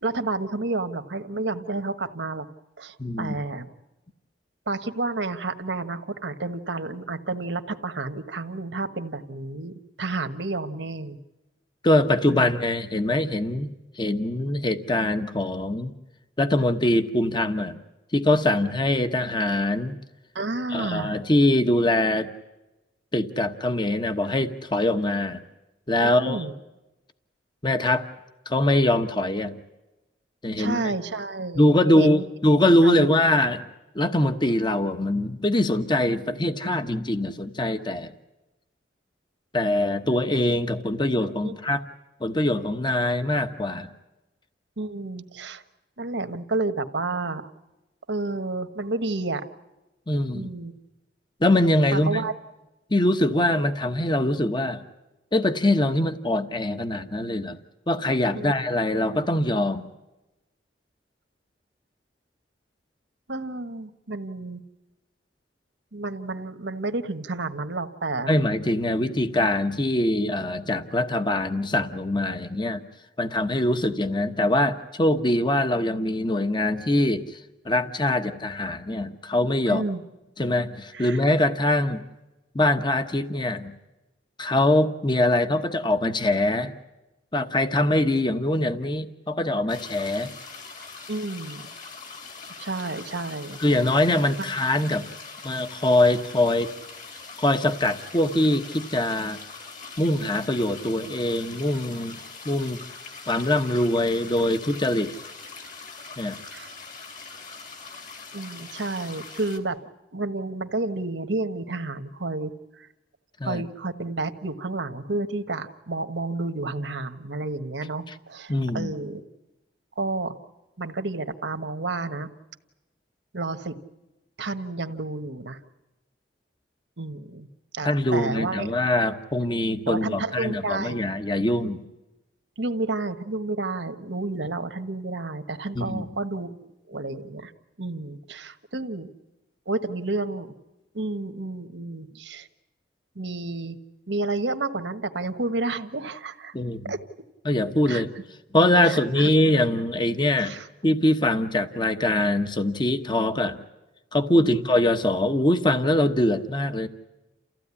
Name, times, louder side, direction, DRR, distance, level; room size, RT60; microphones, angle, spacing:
voice 1, 0.0-2.5 2.8-3.7 4.7-11.2 12.3-12.5 20.3-21.2 26.0-26.5 30.6-31.7 31.9-32.2 32.8-33.1 41.4-41.5 44.8-45.6 46.0-47.5 48.1-49.4 50.3-50.7 51.9-52.3 58.3-58.5 63.3-64.6 65.9-68.4 79.7-80.0 80.9-81.2 91.1-91.6 92.6-93.6 94.4-94.5 106.5-106.7 108.3-109.8 110.1-112.5 112.8-112.9 113.4-119.2 120.0-120.3 120.8-122.3 123.3-123.8 124.4-125.6 127.0-127.5 127.7-128.7 129.9-131.0 132.6-137.5 137.8-139.1 139.7-140.5 140.9-142.5 143.1-143.8 144.1-146.5 146.8-147.0 147.9-148.0 148.8-149.3 150.4-150.7 154.4-154.6, right 2 dB, 80° right, 9 dB, 1.5 m, -30 dB
voice 2, 3.0-3.3 11.8-15.9 16.4-17.8 18.1-20.0 20.7-22.3 23.1-25.4 25.9-26.4 27.6-28.1 28.5-29.5 30.4-30.9 31.6-33.6 33.9-38.1 39.5-41.8 42.2-43.9 50.1-50.5 51.4-52.2 52.9-54.8 55.3-57.6 57.9-59.8 68.3-72.8 73.2-77.2 77.6-79.8 80.4-82.0 82.5-83.7 84.4-86.7 87.3-90.3 93.6-95.1 95.4-96.7 97.4-99.4 100.0-102.8 103.3-105.1 106.2-106.4 113.4-113.6 118.1-118.2 118.5-118.9 127.8-131.8 135.7-136.1 146.5-146.9 147.4-148.1 148.5-150.6 150.8-153.6 154.1-156.9, left 1 dB, 25° left, 9 dB, 1.1 m, -23 dB
sound 1, 89.7-109.6, left 4 dB, 45° left, 2.8 m, -42 dB
29.0 x 15.5 x 9.8 m, 1.0 s
head